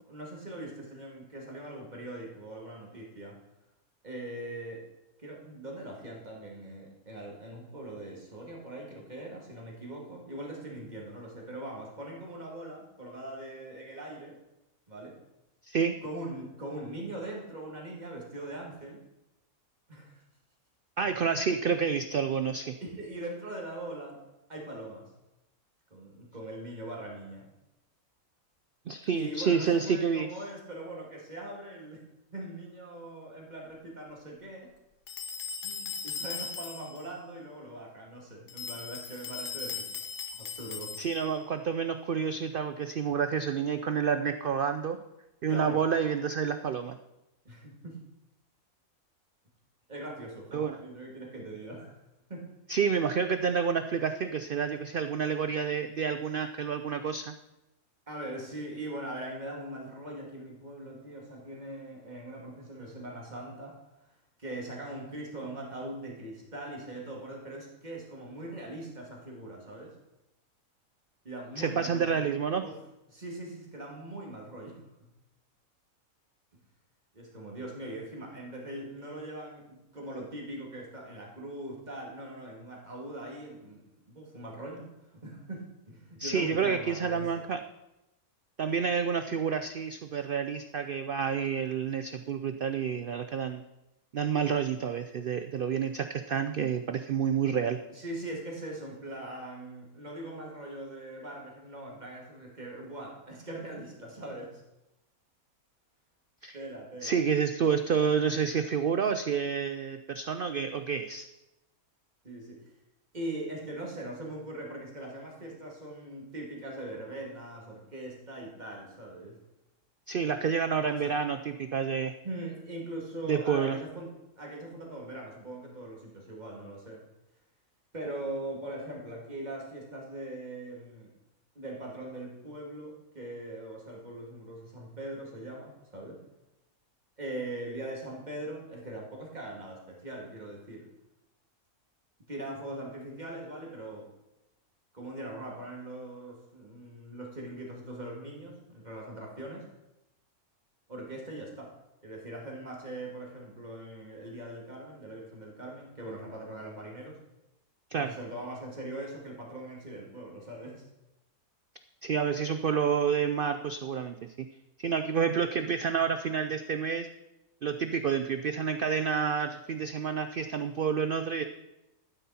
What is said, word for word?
No sé si lo viste, señor, que salió en algún periódico o alguna noticia. Eh, quiero, ¿Dónde lo hacían también? Eh, en, en un pueblo de Soria, por ahí creo que era, si no me equivoco. Igual te estoy mintiendo, no lo sé. Pero vamos, ponen como una bola colgada de, en el aire, ¿vale? Sí. Con un, con un niño dentro, una niña vestido de ángel. Ay, con así, creo que he visto algunos, sí. Y, y dentro de la bola hay palomas. Con, con el niño barra niña. Sí, y, sí, bueno, sí, sí que vi. Cómo es, pero bueno, que se abre el, el niño en plan recita no sé qué. Y salen las palomas volando y luego lo baja, no sé. En plan, la verdad es que me parece absurdo. Sí, no, cuanto menos curioso y tal, porque sí, muy gracioso. El niño ahí con el arnés colgando y una claro. bola y viéndose ahí las palomas. Es gracioso, pero bueno. ¿Qué quieres que te diga? Sí, me imagino que tendrá alguna explicación, que será, yo que sé, alguna alegoría de, de algún ángel o alguna cosa. A ver, sí, y bueno, a ver, a mí me da un mal rollo aquí en mi pueblo, tío. O sea, tiene en una procesión de Semana Santa que sacan un Cristo en un ataúd de cristal y se ve todo por eso, pero es que es como muy realista esa figura, ¿sabes? Muy, se pasan de realismo, ¿no? Sí, sí, sí, es que da muy mal rollo. Y es como, Dios mío, y encima, en vez de no lo llevan como lo típico que está en la cruz, tal, no, no, no, en un ataúd ahí, uf, un mal rollo. Sí, yo creo que aquí en Salamanca también hay alguna figura así súper realista que va ahí en el sepulcro y tal, y la verdad que dan, dan mal rollito a veces de, de lo bien hechas que están, que parece muy, muy real. Sí, sí, es que es eso, en plan, no digo mal rollo de bar, no, en plan, es que, buah, es que es realista, ¿sabes? Tela, tela. Sí, que dices tú, esto no sé si es figura o si es persona o qué, o qué es. Sí, sí. Y es que no sé, no se me ocurre, porque es que las demás fiestas son típicas de verbenas, orquesta y tal, ¿sabes? Sí, las que llegan ahora en verano, típicas de, hmm, incluso de pueblo. Aquí se junta todo en verano, supongo que todos los sitios igual, no lo sé. Pero, por ejemplo, aquí las fiestas de, del patrón del pueblo, que, o sea, el pueblo de San Pedro se llama, ¿sabes? Eh, el día de San Pedro, es que tampoco es que hagan nada especial, quiero decir. Tiran fuegos artificiales, ¿vale? Pero como un día normal, ponen los, los chiringuitos estos de los niños, entre las atracciones, orquesta y ya está. Es decir, hacen marche, por ejemplo, en el Día del Carmen, de la Virgen del Carmen, que bueno, es la patrona de los marineros. Claro. Y se toma más en serio eso que el patrón en sí del pueblo, ¿sabes? Sí, a ver si es un pueblo de mar, pues seguramente sí. Sí, no, aquí por ejemplo es que empiezan ahora a final de este mes, lo típico de que empiezan a encadenar fin de semana fiesta en un pueblo en otro y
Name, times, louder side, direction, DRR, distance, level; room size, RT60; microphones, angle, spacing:
voice 1, 0.0-3.4 4.0-4.8 5.2-14.4 14.9-15.2 16.0-19.0 19.9-20.2 22.8-24.2 24.5-25.1 25.9-27.5 29.1-32.0 32.3-34.7 35.6-39.9 40.3-41.0 45.5-45.8 47.4-48.0 49.9-51.9 52.3-52.5 58.1-63.8 64.4-70.0 71.2-72.8 73.1-74.8 77.1-87.4 97.9-104.6 106.5-107.2 112.2-112.6 113.1-119.4 120.9-121.2 122.2-127.0 127.9-131.1 131.5-136.2 137.2-140.9 142.3-144.1 144.9-149.7 150.9-151.7 152.0-157.2 158.0-160.8, right 1 dB, 30° right, -2 dB, 2.5 m, -41 dB
voice 2, 15.6-16.0 21.0-22.7 28.9-30.3 41.0-45.0 45.4-47.0 50.5-50.8 52.7-57.3 71.6-72.6 86.2-87.6 88.6-93.6 94.1-97.8 106.4-106.6 107.0-111.3 120.1-122.1 123.3-123.8 157.9-158.1 162.0-164.2 164.8-167.1 167.6-171.4, right 7 dB, 75° right, 9 dB, 0.5 m, -29 dB
sound 1, 35.1-37.0 38.5-41.4, left 6 dB, 70° left, 1.5 m, -38 dB
12.0 x 9.3 x 4.3 m, 0.95 s
omnidirectional pair, 1.6 m